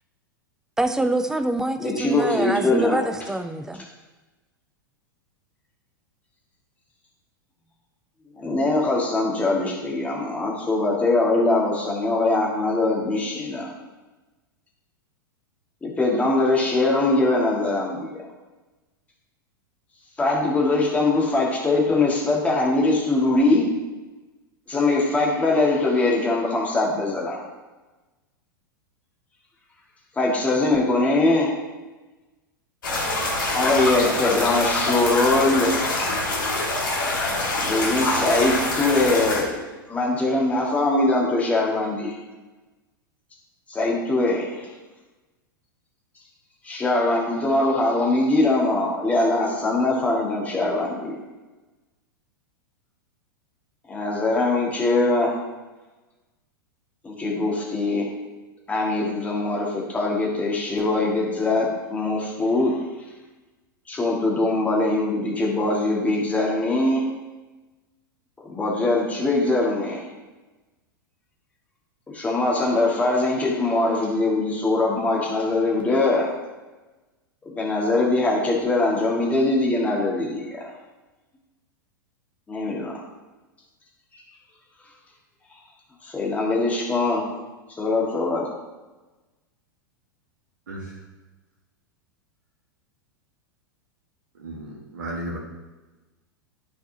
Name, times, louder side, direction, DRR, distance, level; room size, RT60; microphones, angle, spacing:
voice 1, 0.8-3.8, right 1 dB, 5° right, 9 dB, 0.4 m, -25 dB
voice 2, 1.8-3.0 8.4-13.7 15.8-18.2 20.2-23.7 24.7-27.4 30.1-31.5 33.5-35.8 37.6-42.1 43.7-44.7 46.6-51.2 53.9-55.3 57.0-58.1 58.7-62.7 63.9-67.0 68.4-70.0 72.1-76.3 77.5-80.6 82.5-82.9 84.1-84.2 86.0-87.2 87.8-88.4, left 2 dB, 10° left, -3 dB, 1.8 m, -22 dB
sound 1, 32.8-39.4, left 2 dB, 65° left, 2.0 m, -25 dB
voice 3, 90.7-91.0 94.3-95.4, right 1 dB, 60° right, -2 dB, 1.5 m, -34 dB
12.5 x 4.6 x 2.8 m, 1.2 s
figure-of-eight pair, 95°, 12 cm